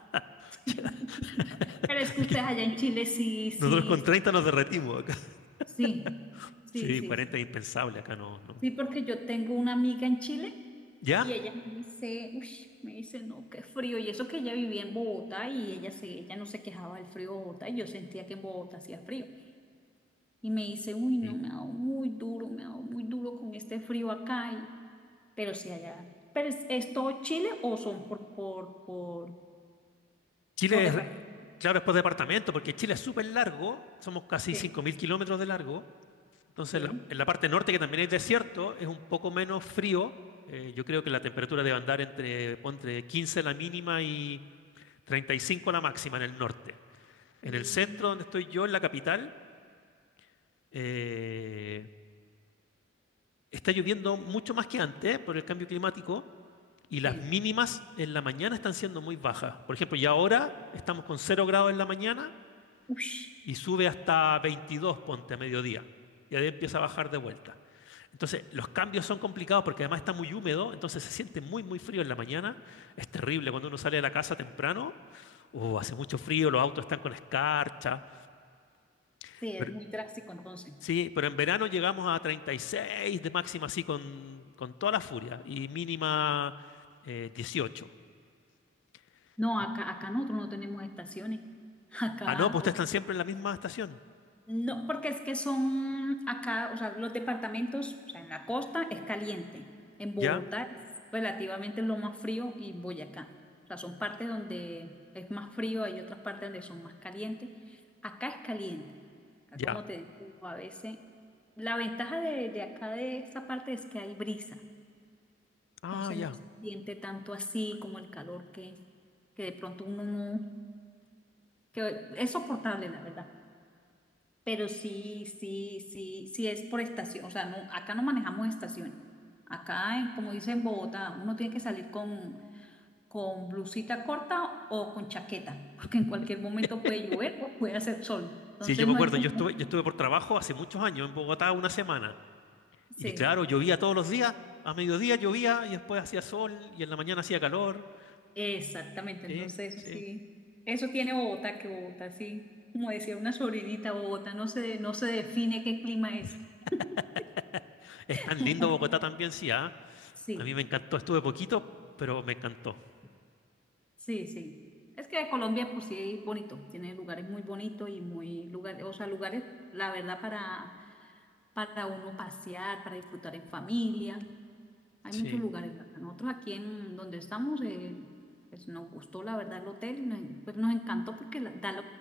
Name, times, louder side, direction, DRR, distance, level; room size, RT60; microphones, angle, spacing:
voice 1, 0.1-1.3 2.0-2.1 3.6-5.3 6.4-6.5 6.8-8.6 11.0-11.3 30.6-31.1 31.6-35.8 36.6-40.1 40.5-44.4 45.1-46.7 47.4-49.3 50.7-51.9 53.6-56.2 56.9-62.3 63.5-65.8 66.3-67.5 67.9-78.0 79.2-79.7 80.8-86.5 87.0-87.9 92.3-94.0 100.2-100.4 109.6-109.8 115.8-116.4 138.6-142.1 143.0-144.3 144.6-147.8 149.3-149.5 149.9-150.0 157.8-159.7 160.0-160.1 160.4-161.6 162.0-162.8 175.1-175.4, left 8 dB, 75° left, 18 dB, 0.3 m, -31 dB
voice 2, 0.7-1.5 1.9-4.0 5.8-6.1 6.7-7.3 8.6-10.5 11.2-19.3 20.4-24.7 25.4-26.1 26.3-29.4 30.7-31.0 34.5-34.7 36.7-37.0 47.4-48.2 57.0-57.2 62.9-63.3 79.4-80.8 89.4-91.5 91.9-92.7 94.5-99.6 100.0-100.7 101.1-103.3 103.7-107.5 108.0-108.9 109.5-111.0 111.6-114.6 115.9-116.3 116.6-118.8 119.4-120.5 121.7-123.3 124.5-129.0 129.5-132.8 133.1-138.3 138.6-139.5 143.0-143.3 148.4-150.3 150.7-156.3 156.7-156.9 158.1-158.7 160.3-160.5 164.1-164.6 165.0-170.7 171.6-174.3 175.0-178.1 178.5-181.8, equal, 5° left, 8 dB, 0.6 m, -35 dB
12.0 x 9.8 x 8.0 m, 2.1 s
head